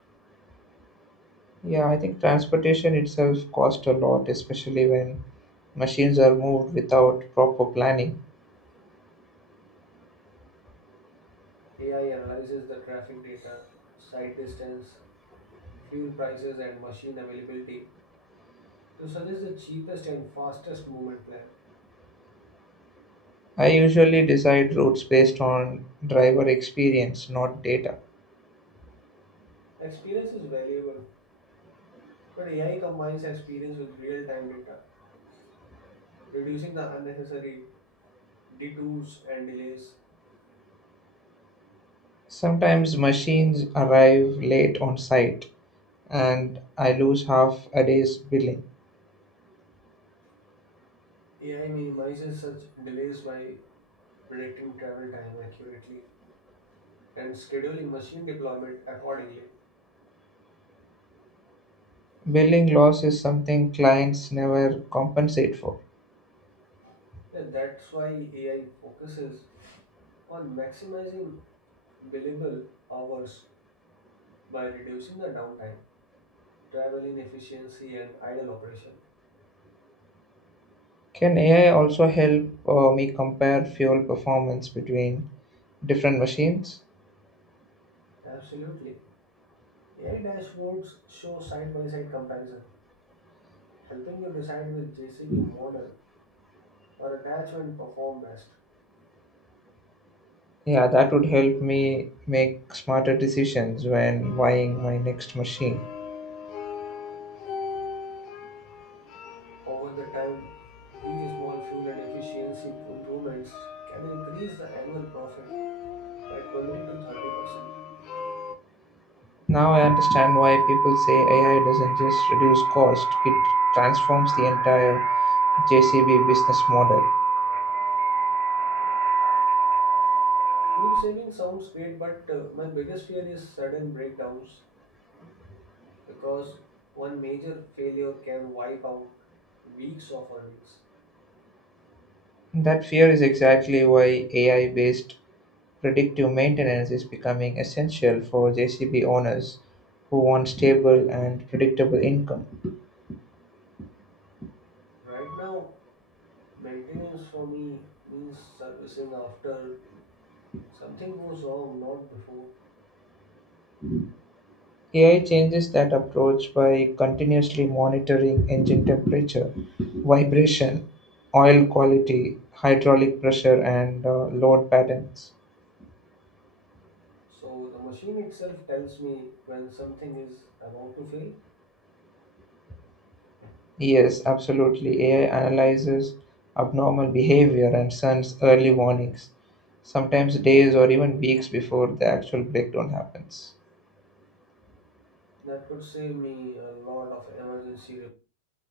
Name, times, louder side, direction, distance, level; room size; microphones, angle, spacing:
voice 1, 1.6-5.2 5.8-8.2 23.6-28.0 42.3-45.4 46.1-46.5 46.8-48.6 62.3-65.7 81.2-85.2 85.8-86.8 95.3-95.5 100.7-105.8 119.5-123.4 123.7-125.0 125.7-127.1 142.5-145.0 145.8-149.5 150.1-152.7 155.3-155.4 163.8-164.1 164.9-169.5 169.8-170.8 171.3-175.3 183.8-186.1 186.6-189.1 189.9-193.5, equal, 5° left, 0.8 m, -21 dB
voice 2, 11.8-13.7 14.0-15.0 15.9-17.9 19.0-21.5 29.8-31.1 32.4-34.8 36.3-37.7 38.5-39.9 51.4-53.6 54.3-56.0 57.1-59.5 66.8-67.0 67.3-69.8 70.3-71.4 72.0-73.4 74.5-75.8 76.7-79.0 88.2-89.0 89.9-92.6 93.8-95.9 97.0-98.5 109.6-110.5 110.9-115.5 116.3-117.7 130.7-134.6 136.1-136.6 136.9-139.1 139.6-140.8 155.0-155.7 156.6-159.8 160.7-162.5 177.3-181.3 183.4-183.5 195.4-198.1, right 1 dB, 90° right, 1.6 m, -35 dB
sound 1, 104.2-118.6, left 6 dB, 35° left, 0.6 m, -39 dB
sound 2, 119.7-131.0, right 4 dB, 50° right, 1.6 m, -22 dB
5.3 x 3.4 x 2.7 m
figure-of-eight pair, 90°, 0 cm